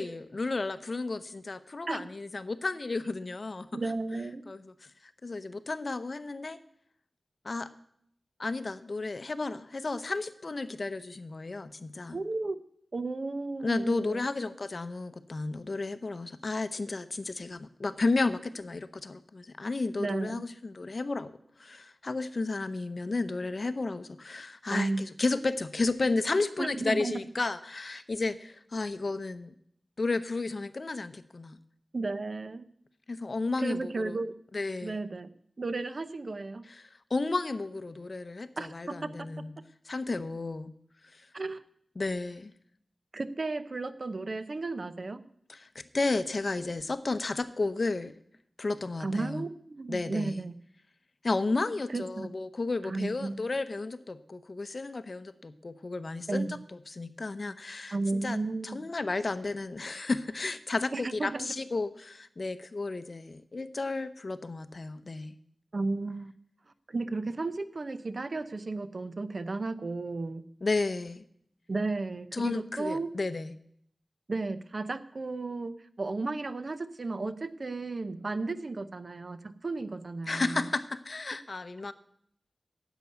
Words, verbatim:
예. 룰루랄라 부르는 거 진짜 프로가 아닌 이상 못하는 일이거든요. 네. 거기서 그래서 이제 못한다고 했는데 "아 아니다. 노래 해 봐라." 해서 삼십 분을 기다려 주신 거예요 진짜. 오. 네. "너 오. 노래하기 전까지 아무것도 안 한다고. 노래해 보라."고 해서 "아 진짜, 진짜 제가 막 막 변명을 막 했죠. 막 이렇고 저렇고 하면서. "아니 너 네. 노래하고 싶으면 노래해 보라."고. "하고 싶은 사람이면은 노래를 해 보라."고 해서 아 음. 계속, 계속 뺐죠. 계속 뺐는데 삼십 분을 기다리시니까 이제 '아 이거는 노래 부르기 전에 끝나지 않겠구나.' 네. 해서 엉망의 그래서 목으로 결국 네. 네네. 노래를 하신 거예요? 엉망의 목으로 노래를 했죠 말도 안 되는 상태로. 네. 그때 불렀던 노래 생각나세요? 그때 제가 이제 썼던 자작곡을 불렀던 것 아. 같아요. 네네. 네네. 그냥 엉망이었죠. 그쵸. 뭐 곡을 뭐 아. 배운 노래를 배운 적도 없고 곡을 쓰는 걸 배운 적도 없고 곡을 많이 쓴 네. 적도 없으니까 그냥 진짜 어. 정말 말도 안 되는 자작곡이랍시고 네 그거를 이제 일 절 불렀던 것 같아요. 네. 아. 근데 그렇게 삼십 분을 기다려 주신 것도 엄청 대단하고 네. 네. 저는 그리고 그게 또 네네. 네. 자작곡 뭐 엉망이라고는 하셨지만 어쨌든 만드신 거잖아요. 작품인 거잖아요. 아 민망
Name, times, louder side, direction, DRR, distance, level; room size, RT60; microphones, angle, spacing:
voice 1, 0.0-3.7 4.5-6.6 7.4-7.7 8.4-12.2 13.6-21.3 21.6-29.5 30.0-31.6 33.1-34.2 34.5-35.0 36.7-39.5 39.8-40.7 41.1-41.3 42.0-42.5 45.5-48.1 48.6-49.4 49.9-50.4 51.2-58.4 58.6-65.3 70.6-71.2 72.3-73.5 80.3-81.9, left 3 dB, 50° left, 12 dB, 0.8 m, -33 dB
voice 2, 3.7-4.4 12.1-12.6 12.9-14.3 20.0-20.4 24.7-25.0 26.6-27.2 31.9-32.6 33.6-34.3 34.8-35.3 35.6-36.6 38.6-39.1 41.3-41.6 43.1-45.2 49.0-50.6 51.9-52.3 52.8-53.4 56.3-56.6 57.9-58.8 60.9-61.5 65.7-66.3 66.9-70.4 71.7-73.1 74.3-80.6, right 3 dB, 50° right, 13 dB, 0.8 m, -34 dB
11.0 x 8.2 x 9.3 m, 0.68 s
wide cardioid pair, 90°, 0 cm